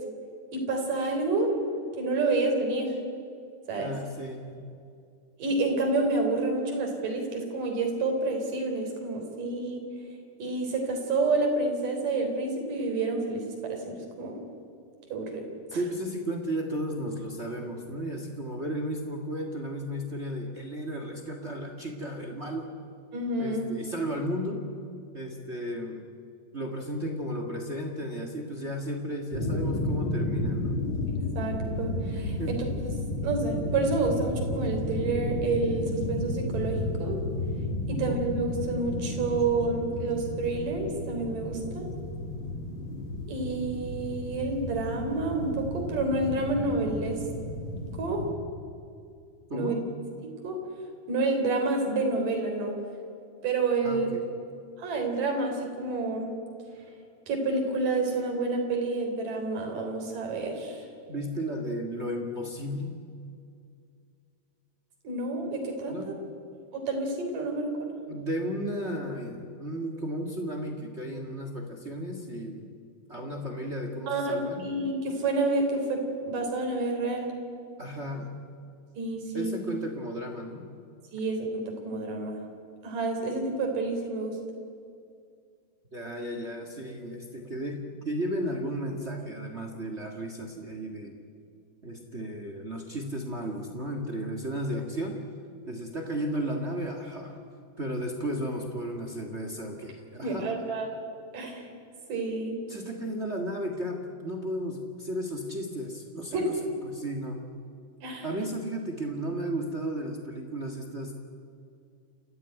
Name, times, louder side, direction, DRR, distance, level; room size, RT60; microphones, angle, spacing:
voice 1, 0.5-1.5 2.0-2.9 3.7-3.9 5.4-9.8 10.4-14.4 15.1-15.4 23.1-23.6 31.4-32.6 33.2-37.2 37.9-41.9 43.3-47.2 47.9-48.3 49.5-49.7 50.2-50.6 51.1-52.7 53.4-54.1 54.8-56.3 57.3-60.9 65.0-66.1 66.7-67.9 74.1-77.3 79.0-79.6 81.1-82.4 82.8-84.4 100.2-101.0 101.3-101.7 102.1-102.6 106.3-106.7 108.0-108.3, right 3 dB, 55° right, 2 dB, 5.2 m, -29 dB
voice 2, 3.8-4.6 15.7-22.7 23.4-24.6 25.1-26.1 26.5-30.8 32.4-32.6 37.8-38.2 49.5-49.8 53.8-54.2 61.1-62.9 65.9-66.1 68.1-72.7 73.1-74.6 77.8-78.3 79.3-80.6 85.9-91.2 91.8-95.2 95.7-97.4 97.8-100.6 102.7-107.4 108.2-111.1, equal, 70° right, 3 dB, 0.6 m, -34 dB
Countryside Bushes Rustling Plane Flies Overhead, 29.3-48.3, left 1 dB, 35° left, 2.8 m, -32 dB
28.5 x 14.0 x 9.9 m, 2.3 s
omnidirectional pair, 4.6 m